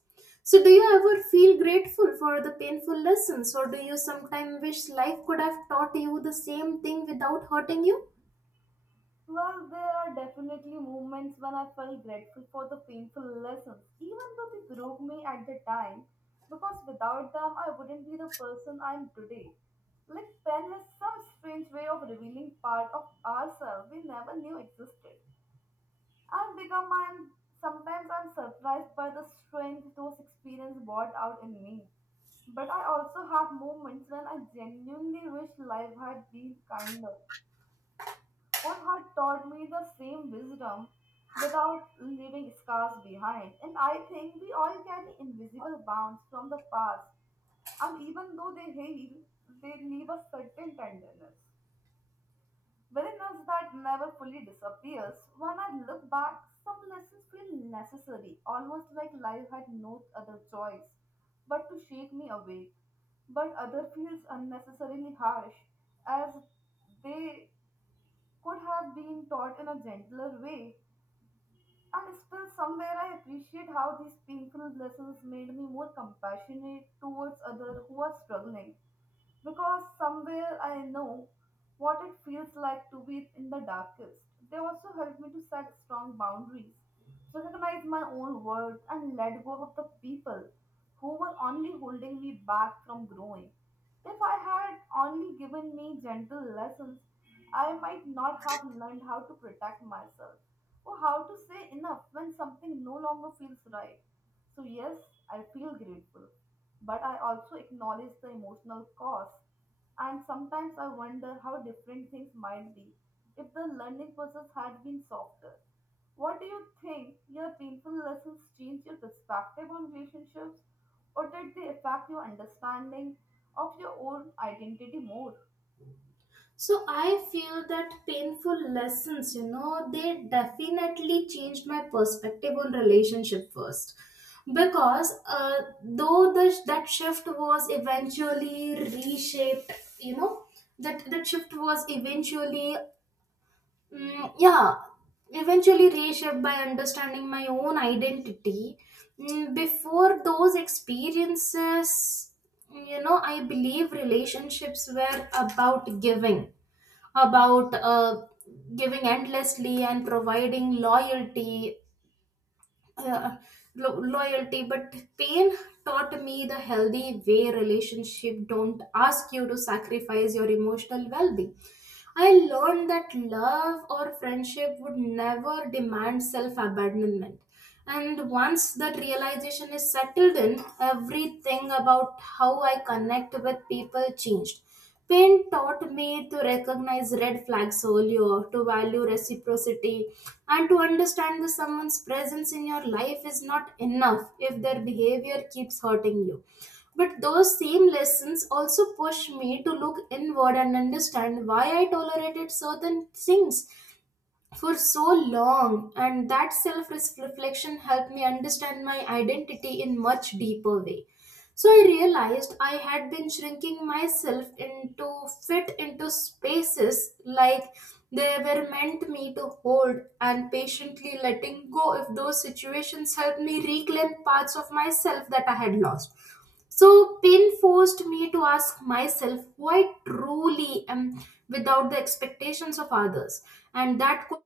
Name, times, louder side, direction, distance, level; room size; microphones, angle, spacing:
voice 1, 0.5-8.0 36.9-37.0 38.0-38.1 38.5-38.7 41.3-41.5 47.7-47.8 126.6-140.4 140.8-142.9 143.9-144.9 145.3-152.2 152.7-156.5 157.1-161.8 163.0-163.4 163.8-171.5 171.8-184.6 185.1-203.9 204.5-211.0 211.6-226.4 226.8-234.4, right 2 dB, 55° right, 1.0 m, -25 dB
voice 2, 9.3-16.0 16.5-19.5 20.1-25.2 26.3-27.3 27.6-31.9 32.5-37.2 38.6-40.9 41.4-47.1 47.8-51.3 52.9-60.9 61.5-62.7 63.3-65.6 66.0-66.4 67.0-67.5 68.4-70.7 71.9-78.7 79.4-81.3 81.8-84.2 84.5-86.7 87.3-90.5 91.0-93.5 94.0-97.0 97.3-100.4 100.9-104.0 104.6-106.3 106.8-109.4 110.0-112.9 113.4-115.6 116.2-120.6 121.2-123.2 123.5-125.4, right 1 dB, 25° right, 1.0 m, -37 dB
2.4 x 2.3 x 2.6 m
cardioid pair, 50°, 7 cm